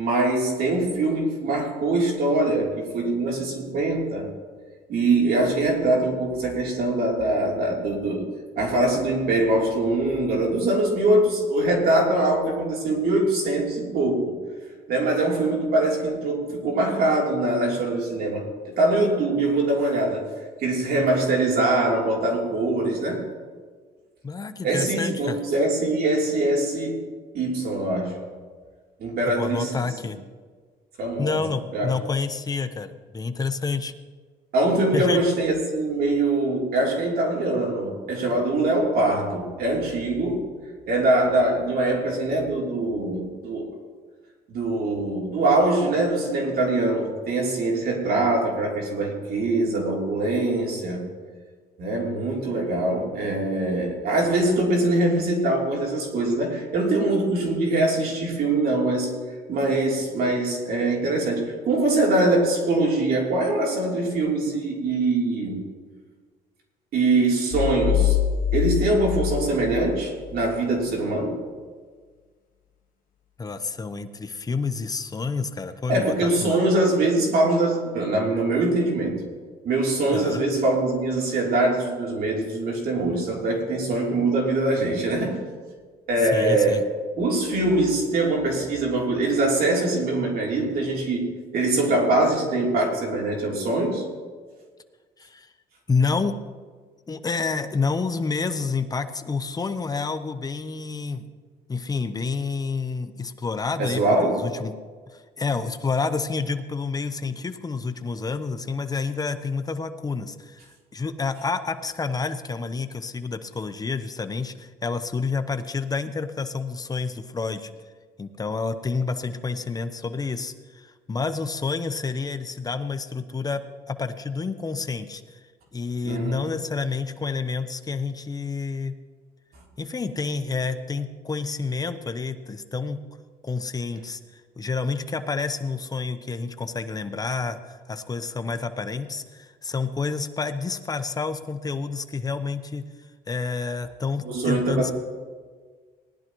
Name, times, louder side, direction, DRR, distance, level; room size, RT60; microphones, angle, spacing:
voice 1, 0.0-4.3 4.9-8.2 8.6-14.3 14.9-20.2 20.6-23.2 24.6-27.0 27.3-28.2 29.0-29.8 31.0-31.4 31.7-31.9 34.5-40.5 40.9-43.7 44.5-51.1 51.8-59.1 59.5-65.6 66.9-68.2 68.5-71.4 75.9-79.2 79.6-85.4 86.1-86.8 87.2-94.0 103.8-104.4 126.0-126.5 144.2-144.9, right 2 dB, 65° right, -1 dB, 3.2 m, -23 dB
voice 2, 24.2-25.4 29.3-30.2 31.2-33.9 34.9-35.2 73.4-76.6 80.1-80.4 86.2-86.8 95.2-95.5 95.9-96.4 97.1-101.3 101.7-104.7 105.1-117.7 118.2-125.4 125.7-128.9 129.8-133.0 133.4-142.8 143.3-144.9, left 4 dB, 20° left, 9 dB, 0.8 m, -29 dB
sound 1, 67.5-70.4, left 10 dB, 50° left, 0.8 m, -24 dB
19.5 x 11.0 x 3.1 m, 1.5 s
cardioid pair, 110°, 17 cm